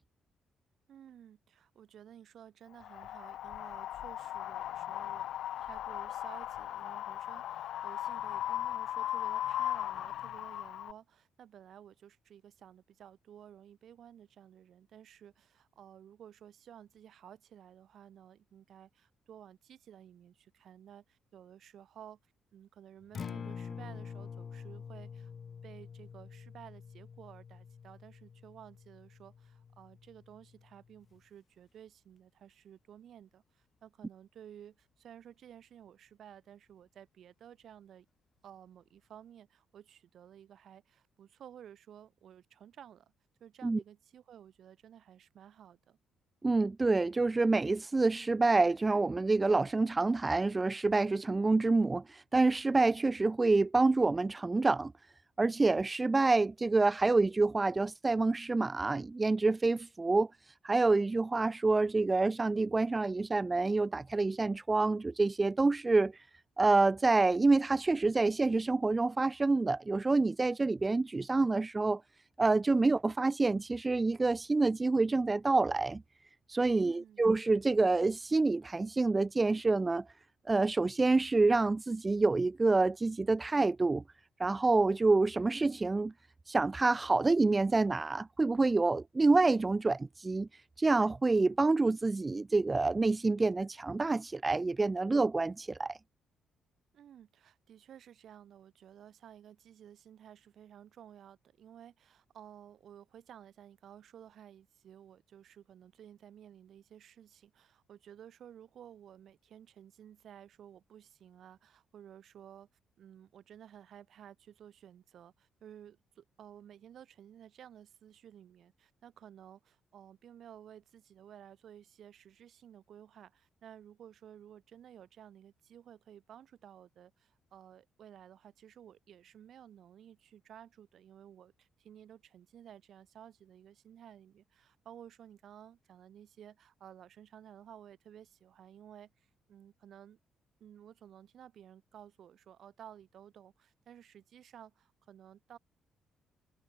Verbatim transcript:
嗯，我觉得你说的真的很好，因为确实有的时候我太过于消极了，因为本身我的性格也并没有说特别的开朗啊，特别的阳光。那本来我就是一个想的比较多、容易悲观的这样的人，但是，呃，如果说希望自己好起来的话呢，应该多往积极的一面去看。那有的时候，嗯，可能人们面对失败的时候，总是会被这个失败的结果而打击到，但是却忘记了说，呃，这个东西它并不是绝对性的，它是多面的。那可能对于虽然说这件事情我失败了，但是我在别的这样的呃某一方面，我取得了一个还不错，或者说我成长了，就是这样的一个机会，我觉得真的还是蛮好的。嗯，对，就是每一次失败，就像我们这个老生常谈说失败是成功之母，但是失败确实会帮助我们成长，而且失败这个还有一句话叫"塞翁失马，焉知非福"，还有一句话说这个上帝关上了一扇门，又打开了一扇窗，就这些都是，呃，在因为它确实在现实生活中发生的。有时候你在这里边沮丧的时候，呃，就没有发现其实一个新的机会正在到来。所以嗯。就是这个心理弹性的建设呢，呃，首先是让自己有一个积极的态度，然后就什么事情想它好的一面在哪，会不会有另外一种转机，这样会帮助自己这个内心变得强大起来，也变得乐观起来。嗯，的确是这样的。我觉得像一个积极的心态是非常重要的，因为，呃，我回想了一下你刚刚说的话，以及我就是可能最近在面临的一些事情，我觉得说，如果我每天沉浸在说我不行啊，或者说，嗯，我真的很害怕去做选择，就是做，呃，我每天都沉浸在这样的思绪里面，那可能，呃，并没有为自己的未来做一些实质性的规划，那如果说如果真的有这样的一个机会可以帮助到我的呃未来的话，其实我也是没有能力去抓住的，因为我天天都沉浸在这样消极的一个心态里面。包括说你刚刚讲的那些呃老生常谈的话，我也特别喜欢，因为嗯可能。嗯，我总能听到别人告诉我说，哦，道理都懂，但是实际上可能到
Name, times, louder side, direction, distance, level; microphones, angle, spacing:
voice 1, 0.9-5.3 5.6-22.2 22.5-25.3 25.6-38.1 38.4-43.1 43.4-46.0 76.8-77.3 96.9-112.7 113.0-140.2 140.6-145.6, right 9 dB, 65° right, 2.3 m, -54 dB
Wind, 2.8-10.9, left 12 dB, 80° left, 1.2 m, -37 dB
Acoustic guitar, 23.0-31.2, left 6 dB, 45° left, 0.6 m, -47 dB
voice 2, 46.4-54.9 55.4-60.3 60.6-66.2 66.6-72.0 72.4-76.0 76.5-80.1 80.5-84.0 84.4-86.1 86.5-90.5 90.8-96.0, right 3 dB, 20° right, 0.4 m, -27 dB
cardioid pair, 90°, 0 cm